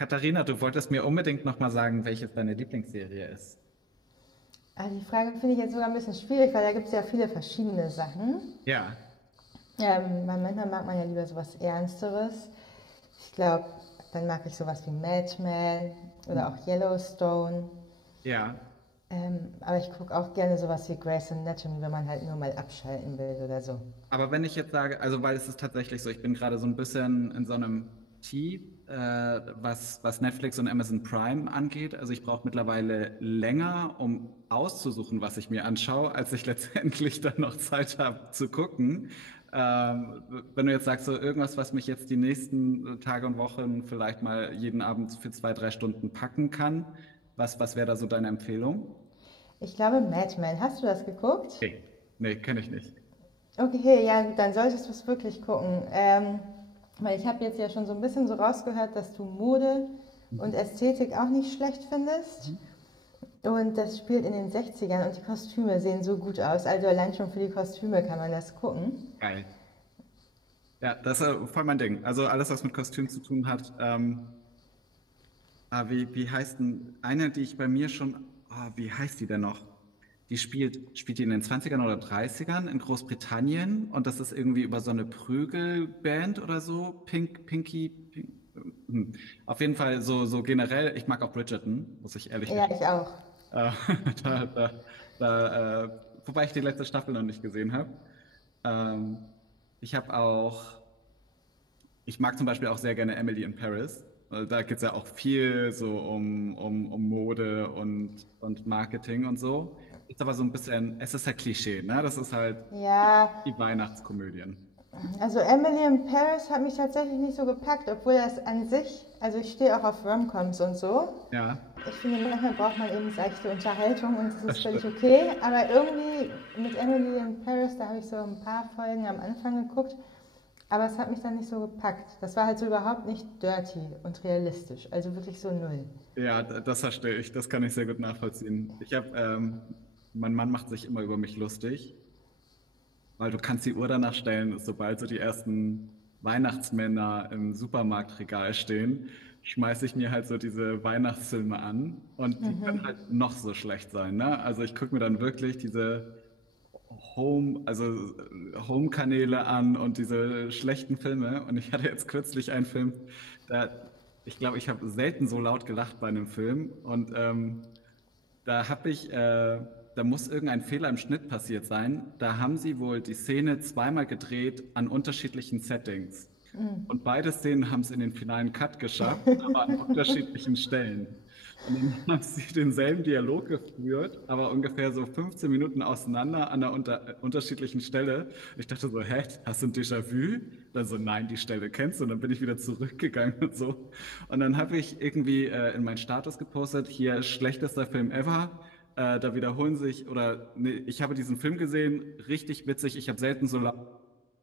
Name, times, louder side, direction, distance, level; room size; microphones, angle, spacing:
voice 1, 0.0-3.4 8.7-9.0 16.3-16.5 18.2-18.6 24.1-27.9 28.2-28.6 28.9-34.2 34.5-46.9 47.4-48.8 51.6-51.7 52.2-52.8 60.3-60.5 62.4-62.6 69.2-69.4 70.8-74.2 75.7-78.2 78.5-79.6 80.3-80.7 81.1-87.9 88.2-92.5 93.5-95.9 96.3-97.9 98.6-99.2 99.8-100.8 102.1-103.9 104.3-108.1 108.4-109.7 110.2-112.6 113.6-114.6 121.3-121.6 124.5-124.8 136.2-139.6 140.1-141.8 143.2-145.8 146.2-152.4 152.7-156.0 156.9-163.7 164.3-167.6 168.5-169.7 170.0-176.1 176.9-179.2 179.5-181.1 181.3-190.4 190.7-198.5 199.0-203.7, right 2 dB, 60° right, 0.9 m, -30 dB
voice 2, 4.8-8.5 9.8-12.9 13.2-13.7 14.1-17.7 19.1-23.9 49.3-51.6 53.6-56.5 57.0-60.0 60.4-62.5 63.4-69.1 92.5-93.2 94.2-94.4 112.7-113.5 114.9-121.2 121.9-130.1 130.7-135.9 152.4-152.9 176.5-176.9 179.0-180.2 181.6-181.8, left 2 dB, 20° left, 0.8 m, -28 dB
sound 1, 121.7-127.3, left 4 dB, 55° left, 1.7 m, -43 dB
19.5 x 18.0 x 8.9 m
head